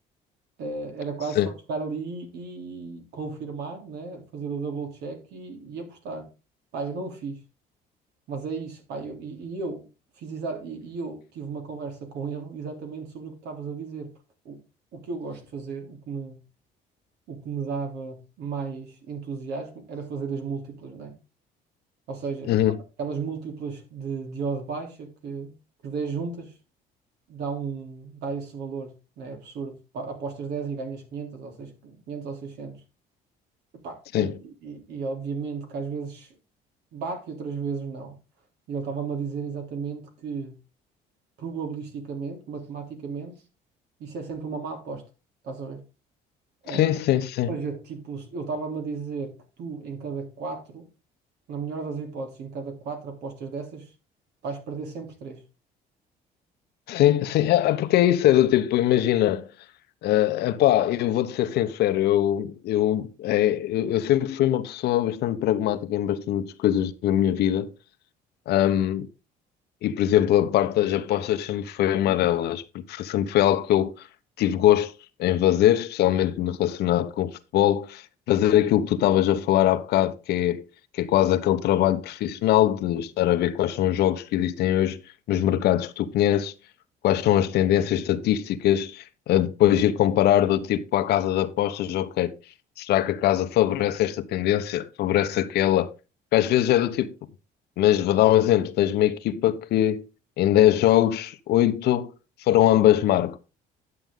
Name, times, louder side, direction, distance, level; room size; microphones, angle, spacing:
voice 1, 0.6-1.4 1.7-6.3 6.7-7.4 8.3-9.9 10.2-14.1 14.5-14.6 14.9-16.4 17.3-21.2 22.1-22.5 23.0-25.5 25.8-26.5 27.3-32.8 33.8-36.4 36.9-38.2 38.7-40.6 41.4-43.4 44.0-45.1 45.4-45.8 46.6-46.9 47.5-50.8 51.5-53.9 54.4-55.4, right 5 dB, 75° right, 3.6 m, -34 dB
voice 2, 22.5-22.8 34.1-34.3 46.7-47.5 56.9-59.5 60.0-67.7 68.5-69.1 69.8-72.6 72.9-74.1 74.4-74.9 75.2-78.0 78.3-80.6 80.9-85.0 85.3-86.5 87.0-92.3 92.8-95.9 96.3-97.1 97.8-100.0 100.4-102.1 102.5-103.4, left 12 dB, 75° left, 1.0 m, -22 dB
11.0 x 7.8 x 3.8 m
cardioid pair, 110°, 17 cm